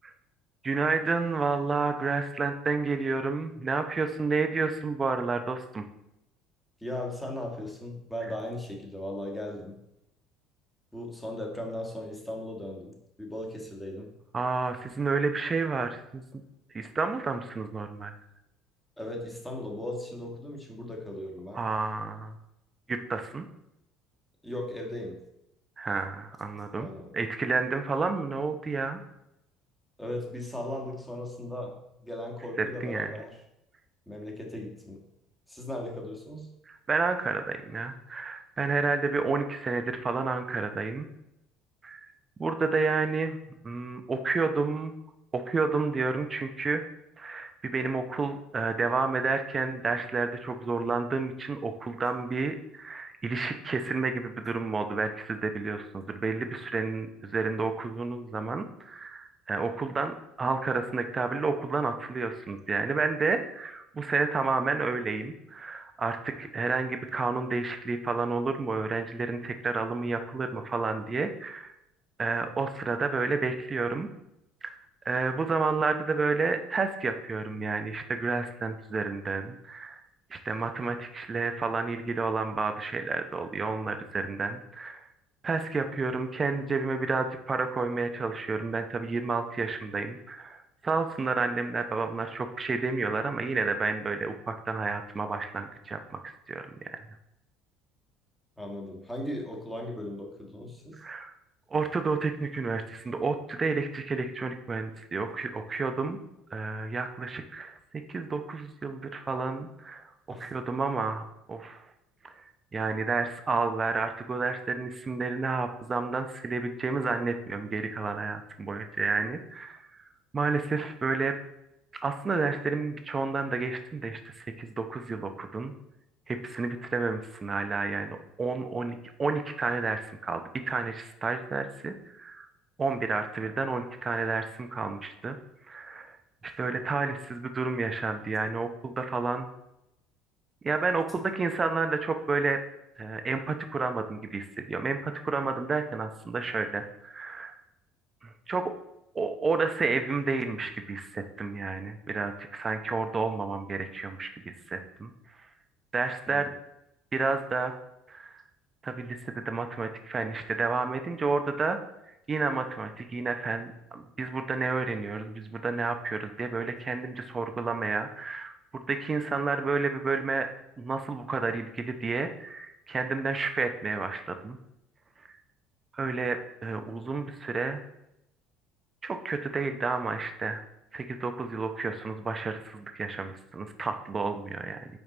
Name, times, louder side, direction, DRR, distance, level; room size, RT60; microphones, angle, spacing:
voice 1, 0.6-5.9 14.3-16.4 16.7-18.1 21.5-22.4 22.9-23.4 25.8-26.9 27.1-29.0 32.6-33.1 36.7-41.1 41.8-42.1 42.4-43.4 43.6-44.9 45.3-46.8 47.2-71.7 72.2-74.1 74.6-74.7 75.0-80.0 80.3-85.0 85.4-97.0 101.0-101.3 101.7-106.2 106.5-107.8 108.1-111.8 112.3-112.4 112.7-120.0 120.3-121.4 122.0-125.7 126.3-132.5 132.8-135.4 135.7-136.2 136.4-139.5 140.6-142.6 143.0-147.6 148.2-148.7 149.1-154.4 154.7-155.1 155.9-156.5 157.1-157.7 158.1-158.4 158.8-161.8 162.3-170.5 170.8-174.6 175.9-177.8 179.0-180.6 180.9-184.9, right 4 dB, 30° right, 7 dB, 0.7 m, -30 dB
voice 2, 6.8-9.8 10.9-14.1 19.0-21.6 24.4-25.2 26.8-27.1 30.0-31.7 32.0-33.4 34.1-35.0 35.5-36.5 98.6-101.0 110.3-110.5 156.3-156.5, left 1 dB, 5° left, 1 dB, 1.5 m, -37 dB
5.4 x 4.6 x 3.9 m, 0.84 s
supercardioid pair, 85°, 0 cm